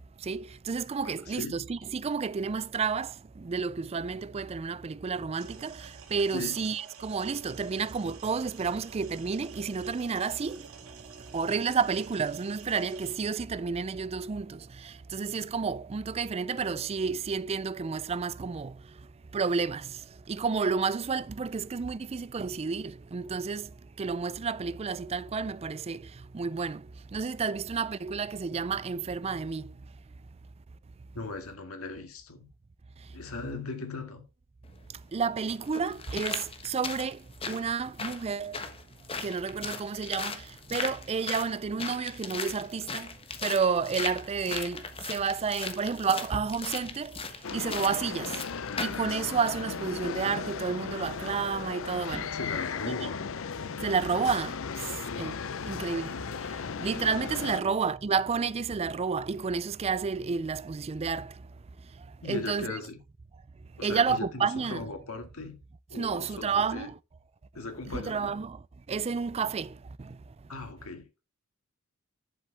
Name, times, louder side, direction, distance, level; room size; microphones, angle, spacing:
voice 1, 0.2-18.8 19.3-23.7 24.0-26.9 27.1-29.7 35.1-37.2 37.5-38.6 39.2-43.1 43.4-48.4 48.8-52.3 52.9-53.0 53.8-55.4 55.7-56.1 56.4-56.5 56.8-61.4 62.3-62.8 63.8-64.9 65.9-66.9 67.9-68.6 68.9-70.2, right 5 dB, 30° right, 0.4 m, -31 dB
voice 2, 1.0-1.6 6.3-6.6 31.1-32.5 33.1-34.2 52.3-53.3 57.5-57.8 62.2-63.0 63.8-65.6 65.9-66.9 67.5-68.3 70.5-71.1, left 3 dB, 80° left, 2.0 m, -38 dB
sound 1, 5.3-13.1, right 7 dB, 75° right, 2.0 m, -51 dB
sound 2, 34.6-34.7 35.5-49.1 49.5-49.6, left 4 dB, 25° left, 1.2 m, -38 dB
sound 3, 47.4-57.6, left 6 dB, 65° left, 0.6 m, -36 dB
10.5 x 7.8 x 3.3 m
head